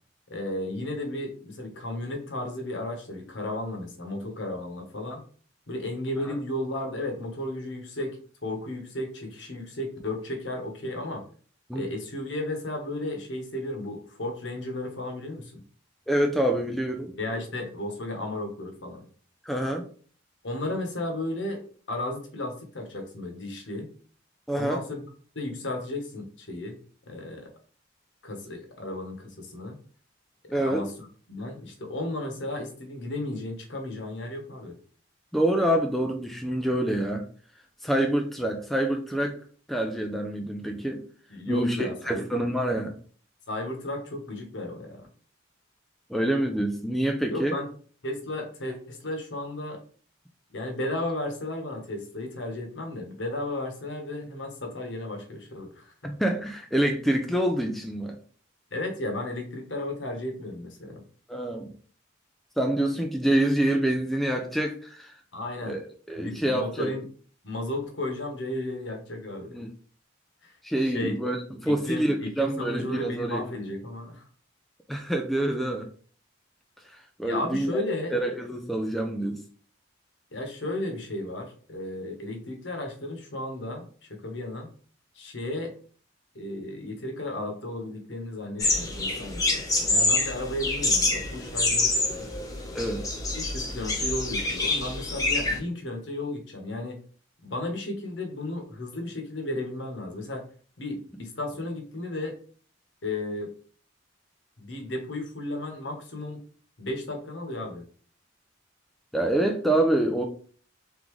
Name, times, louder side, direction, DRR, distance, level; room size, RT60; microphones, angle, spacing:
voice 1, 0.3-5.2 5.7-11.2 11.7-15.6 17.2-19.0 20.4-21.6 21.9-23.9 24.6-25.0 25.3-26.8 27.1-27.5 28.2-29.8 30.5-34.8 41.3-42.3 43.5-45.1 47.3-47.7 48.0-49.8 50.5-55.9 58.7-61.0 65.3-65.8 66.1-67.1 67.4-69.6 70.4-70.6 70.8-71.2 71.7-74.2 77.2-78.1 80.3-84.7 85.1-85.7 86.3-92.3 93.3-97.0 97.4-100.4 100.8-102.4 103.0-103.5 104.6-106.4 106.8-107.8, left 1 dB, 65° left, 3 dB, 1.1 m, -34 dB
voice 2, 16.1-17.1 19.4-19.9 24.5-24.8 30.5-30.9 35.3-37.2 37.8-39.4 39.7-41.0 41.5-42.9 46.1-47.6 56.0-58.2 61.3-61.7 62.6-65.1 65.7-65.8 66.1-66.9 69.5-69.7 70.6-73.4 74.9-75.9 76.9-77.8 78.1-79.4 92.7-93.1 109.1-110.2, right 1 dB, ahead, 2 dB, 0.4 m, -26 dB
sound 1, 88.6-95.6, left 2 dB, 20° left, 0.8 m, -26 dB
3.7 x 3.7 x 3.1 m, 0.43 s
head